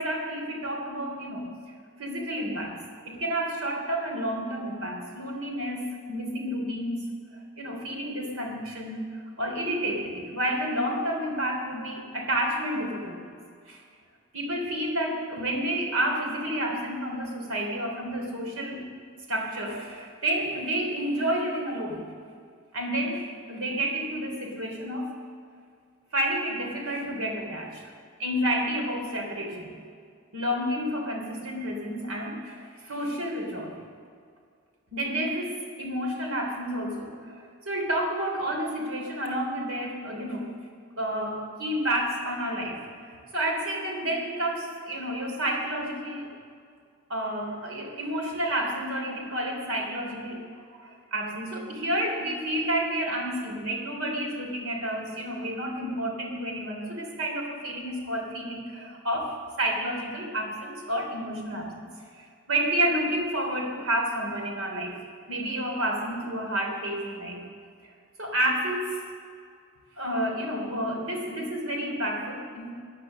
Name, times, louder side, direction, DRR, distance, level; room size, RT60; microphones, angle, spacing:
voice 1, 0.0-2.8 3.0-7.1 7.3-13.2 13.7-13.8 14.3-18.8 19.3-22.1 22.7-25.1 26.1-27.9 28.2-29.8 30.3-33.8 34.9-40.5 41.0-46.3 47.1-50.4 50.8-61.9 62.1-65.0 65.3-67.4 67.8-67.9 68.2-69.0 70.0-72.7, right 1 dB, 80° right, 1 dB, 3.2 m, -30 dB
17.0 x 10.0 x 6.7 m, 2.2 s
head